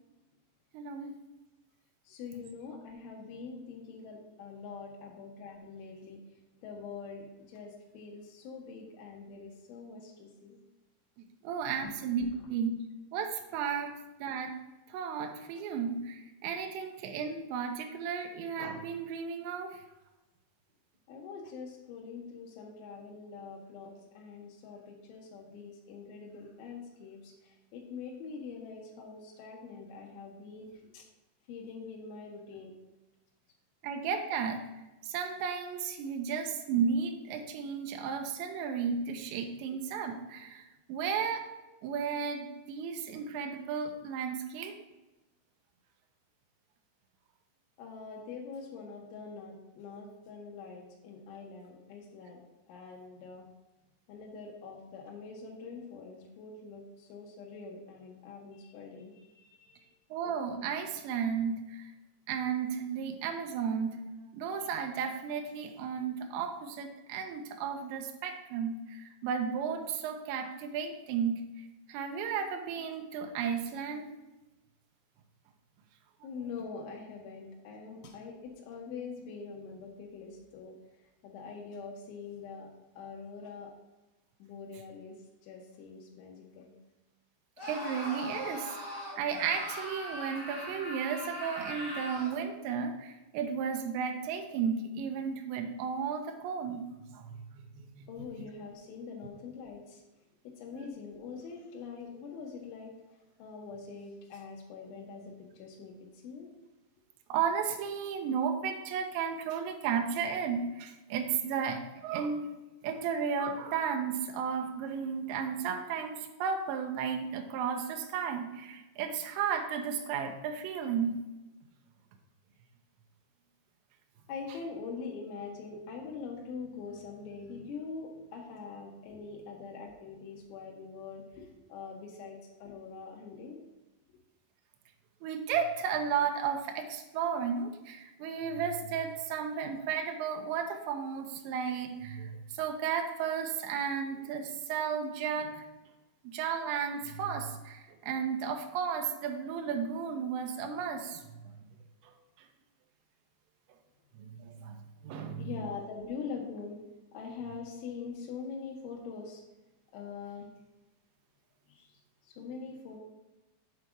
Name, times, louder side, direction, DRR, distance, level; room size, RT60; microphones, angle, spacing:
voice 1, 0.7-1.1 11.4-12.7 13.1-13.9 14.2-14.6 14.9-19.8 33.8-34.6 35.0-41.5 41.8-44.8 60.1-61.9 62.3-64.1 64.3-71.4 71.9-74.1 87.7-88.7 89.2-96.8 97.1-97.4 97.8-97.9 100.7-100.9 107.3-112.5 112.8-121.2 135.2-145.6 146.2-151.2 152.0-152.1 154.2-154.8 155.0-155.5, right 6 dB, 85° right, 4 dB, 2.9 m, -34 dB
voice 2, 2.1-6.2 6.6-10.6 11.8-11.9 21.1-31.0 31.5-32.7 47.8-52.4 52.7-53.4 54.1-59.9 76.2-80.7 81.2-82.7 83.0-83.7 84.4-85.2 85.4-86.7 98.1-100.0 100.4-102.9 103.4-106.5 124.3-133.6 155.4-156.8 157.1-159.4 159.9-160.5 161.7-161.9 162.2-163.0, left 5 dB, 90° left, -1 dB, 3.4 m, -44 dB
Screaming, 87.6-92.4, equal, 70° left, 0.3 m, -40 dB
8.0 x 3.7 x 6.2 m, 1.0 s
omnidirectional pair, 5.3 m